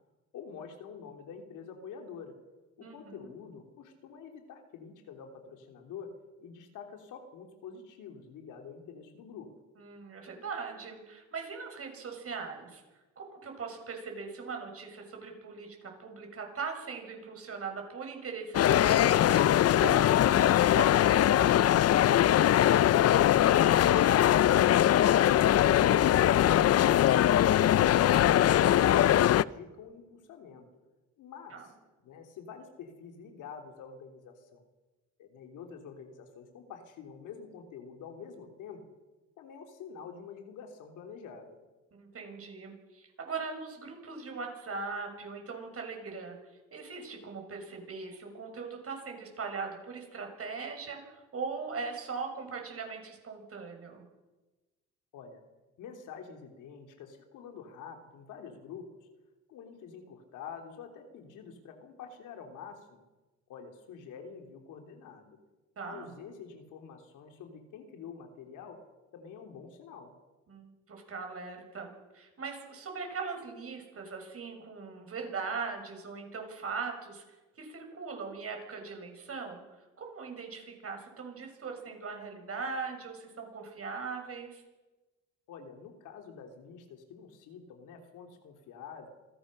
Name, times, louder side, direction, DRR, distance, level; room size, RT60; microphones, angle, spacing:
voice 1, 0.3-2.4 2.8-6.1 6.4-9.5 28.9-30.7 31.2-31.7 32.0-34.6 35.2-38.8 39.4-41.6 55.1-55.4 55.8-59.1 59.5-63.0 63.5-65.4 65.8-68.8 69.1-70.1 85.5-89.1, left 6 dB, 90° left, 4 dB, 3.4 m, -47 dB
voice 2, 2.8-3.2 9.8-12.8 13.2-21.9 31.5-31.7 41.9-46.4 46.7-54.0 65.8-66.1 70.5-77.2 77.6-79.6 80.0-84.6, right 5 dB, 50° right, 3 dB, 6.6 m, -40 dB
sound 1, 18.5-29.4, left 12 dB, 55° left, 0.6 m, -22 dB
26.5 x 15.5 x 6.6 m, 1.1 s
cardioid pair, 90°, 30 cm